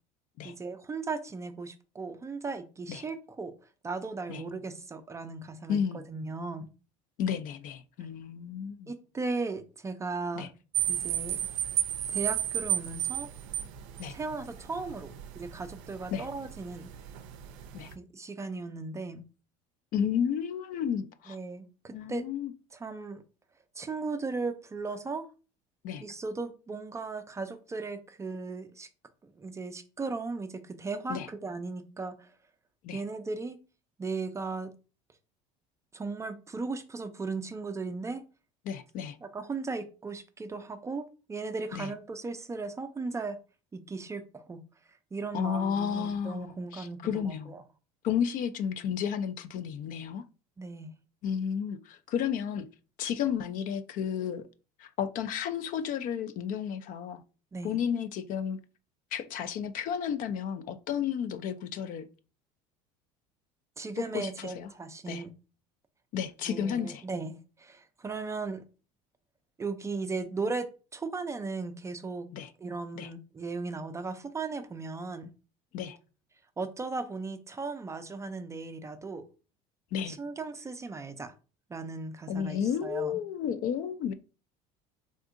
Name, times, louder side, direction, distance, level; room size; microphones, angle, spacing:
voice 1, 0.4-3.5 3.8-5.8 6.1-6.7 8.9-10.5 10.9-11.5 12.1-13.3 14.0-16.9 17.9-19.2 21.3-22.2 22.8-23.2 23.8-25.3 26.0-28.9 29.2-32.3 32.9-33.6 34.0-34.7 35.9-38.2 39.2-43.4 43.7-44.6 45.1-47.6 50.6-50.9 57.5-57.8 63.8-65.3 66.5-68.6 69.6-70.7 70.9-72.3 72.6-75.3 76.6-79.3 80.1-81.3 81.7-83.1, right 3 dB, 15° right, 0.3 m, -37 dB
voice 2, 5.7-6.0 7.2-8.9 10.3-10.5 14.0-14.2 16.1-16.3 17.7-17.9 19.9-21.4 21.9-22.5 25.8-26.0 31.1-31.3 32.8-33.0 38.7-39.2 41.7-41.9 45.3-47.5 48.0-50.2 51.2-52.7 53.0-54.4 54.8-57.2 57.6-58.6 59.1-62.1 64.0-64.7 65.1-65.2 66.1-67.0 72.3-72.5 73.0-73.1 75.7-76.0 79.9-80.2 82.3-84.1, left 8 dB, 55° left, 0.4 m, -32 dB
sound 1, 10.7-17.9, right 11 dB, 80° right, 0.4 m, -34 dB
3.6 x 2.6 x 2.5 m
supercardioid pair, 100°, 17 cm